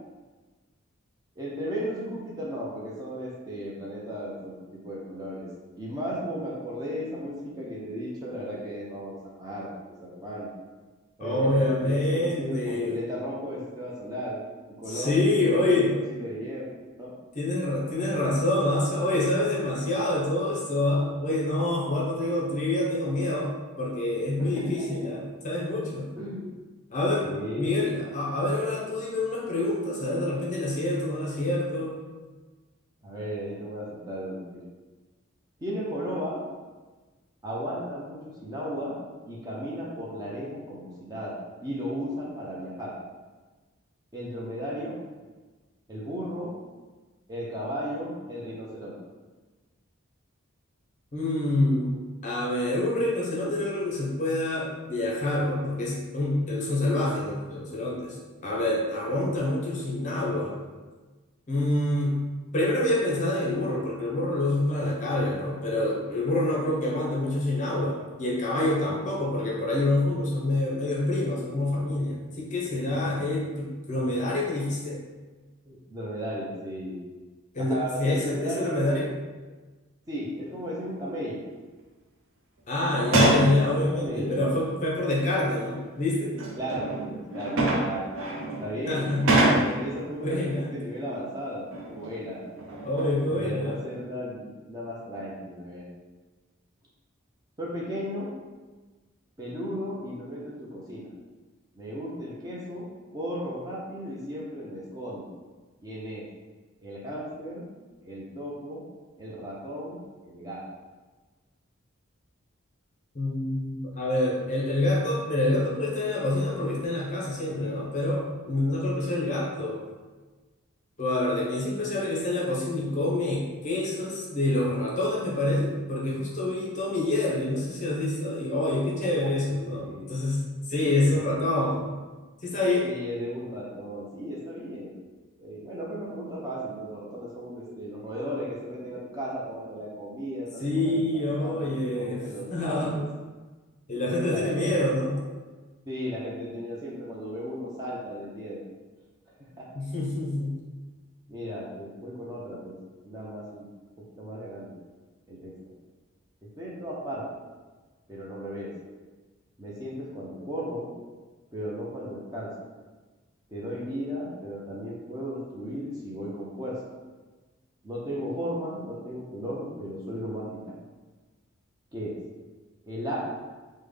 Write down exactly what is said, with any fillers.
Entre menos un poquito no, porque son este, planetas de otro tipo de colores. Y más como me acordé de esa música que te he dicho, la verdad que no vamos a Marte, pues hermano. Eh, es conocido como el Obviamente. planeta rojo del sistema solar. Su color Sí, es un oye, dióxido de hierro. tienes, ra- tienes razón, ¿ah? Sa- Oye, sabes demasiado de todo esto, ¿ah? Oye, no, jugar contigo trivia tengo miedo, porque es muy difícil, ¿ah? Sabes mucho. A ver, Sí. Miguel, a, a ver, ahora tú dime unas preguntas, a ver, de repente la acierto, no la acierto. A ver, ahí te voy a soltar una, mira. Tiene joroba, aguanta mucho sin agua y camina por la arena como si nada. Y lo usan para viajar. El dromedario, el burro, el caballo, el rinoceronte. Mm, a ver, un rinoceronte no creo que se pueda viajar, ¿no? Porque es un- son salvajes los rinocerontes. A ver, aguanta mucho sin agua. Mm, primero había pensado en el burro, porque el burro lo usan para la carga, ¿no? Pero el burro no creo que aguante mucho sin agua. Y el caballo tampoco, porque por ahí van juntos, son medio, medios primos, son como familia. Así que será el dr- dromedario, me dijiste. Dromedario, sí. El, dro- Ajá, o sí, sea, el ese, ese dromedario es, dromedario. sí, es como decir un camello. Ah, ya, ya, ya, Un obviamente. camello. Pero fue, fue por descarte, ¿no? ¿Viste? Claro, fue por descarte. Ah, está bien. Oye, esa fue una Buena. pregunta de nivel avanzado. Muy buena. Oye, muy A ver, te voy a buena. hacer una, una más tranquila. A ver. Soy pequeño, peludo y me meto en tu cocina. Me gusta el queso, corro rápido y siempre me escondo. ¿Quién es? ¿El hámster, el topo, el ratón, el gato? Mm, A ver, el, el gato, mira, el gato puede estar en la cocina porque está en la casa siempre, ¿no? Pero no creo que sea el gato. Pero, a ver, de quien siempre se habla que está en la cocina y come quesos de los ratones, me parece, porque justo vi Tom y Jerry, no sé si has visto, y oye, qué chévere eso, ¿no? Entonces, sí, es un ratón. ¿Sí está bien? Sí, es de un ratón. Sí, está bien. Eh, bueno, fue una pregunta fácil, pues los ratones son este, los roedores que se meten a tu casa para buscar la comida, también por ahí Sí, para estar, se oye. comen los muebles. Y la gente tiene Claro. miedo, ¿no? Sí, la gente tenía siempre cuando ve uno salta del miedo. Mira, te voy con otra, pues, una más, un poquito más grande el texto. Estoy en todas partes, pero no me ves. Me sientes cuando corro, pero no cuando descanso. Te doy vida, pero también puedo destruir si voy con fuerza. No tengo forma, no tengo color, pero soy lo más vital. ¿Qué es? ¿El A?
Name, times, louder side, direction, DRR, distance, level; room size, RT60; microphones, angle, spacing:
voice 1, 1.4-5.5 5.8-10.5 11.2-14.4 14.8-16.7 17.0-17.1 24.4-24.9 26.1-26.5 27.2-27.7 33.0-34.6 35.6-36.4 37.4-43.0 44.1-45.0 45.9-46.5 47.3-49.0 59.1-59.3 68.9-69.0 73.0-73.2 75.7-77.0 77.6-78.8 80.1-81.4 83.2-84.8 86.6-88.1 88.6-92.5 93.3-95.9 97.6-98.3 99.4-101.1 101.7-105.3 105.8-106.3 106.8-107.7 108.0-108.8 109.2-110.0 110.3-110.6 129.2-129.3 129.6-130.1 130.6-131.2 132.8-134.9 135.4-143.0 144.0-144.9 145.9-148.6 149.6-149.7 151.3-152.8 153.0-153.7 154.2-154.8 155.3-155.5 156.6-157.4 158.1-158.7 159.6-160.9 161.5-162.5 163.5-166.8 167.8-170.8 171.9-172.2 172.9-173.2, equal, 15° right, -6 dB, 0.5 m, -35 dB
voice 2, 11.2-13.0 14.9-15.9 17.3-26.1 26.9-27.3 27.6-32.0 51.1-52.0 52.2-58.1 58.4-60.5 61.5-62.2 62.5-75.0 77.5-79.1 82.7-86.4 88.9-89.3 90.2-90.8 92.8-93.8 113.1-119.8 121.0-131.9 132.4-132.9 140.6-143.0 143.9-145.2 149.7-150.6, left 1 dB, 35° left, -4 dB, 0.6 m, -27 dB
sound 1, 82.9-83.6 84.7-84.8 86.1-89.9 91.7-92.2 92.6-93.3 93.9-94.0, right 1 dB, 70° right, 0.5 m, -25 dB
3.6 x 2.1 x 3.2 m, 1.3 s
head